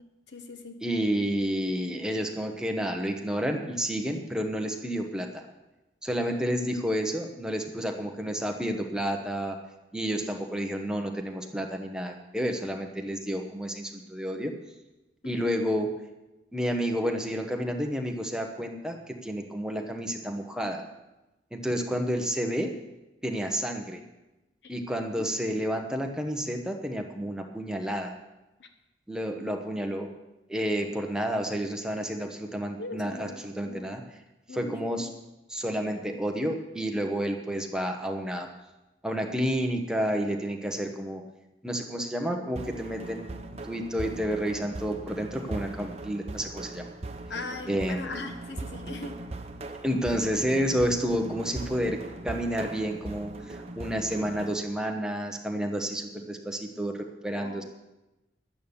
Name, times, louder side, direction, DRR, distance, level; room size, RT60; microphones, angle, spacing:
voice 1, 0.3-0.8 15.2-15.6 24.6-24.7 28.6-28.7 32.8-34.0 34.5-35.1 42.0-42.1 42.3-42.5 47.3-49.2 57.4-57.6, left 3 dB, 75° left, 7 dB, 1.2 m, -40 dB
voice 2, 0.8-5.4 6.0-9.6 9.9-14.5 15.2-15.9 16.5-19.0 19.2-20.8 21.5-22.7 23.2-24.0 24.7-28.1 29.1-30.1 30.5-34.0 34.5-35.1 35.5-38.5 39.0-41.2 41.6-46.8 47.7-48.1 49.8-52.0 52.2-57.6, equal, 5° right, 3 dB, 1.1 m, -30 dB
sound 1, 42.6-54.5, right 2 dB, 35° right, 0.8 m, -40 dB
11.5 x 8.7 x 7.1 m, 1.0 s
head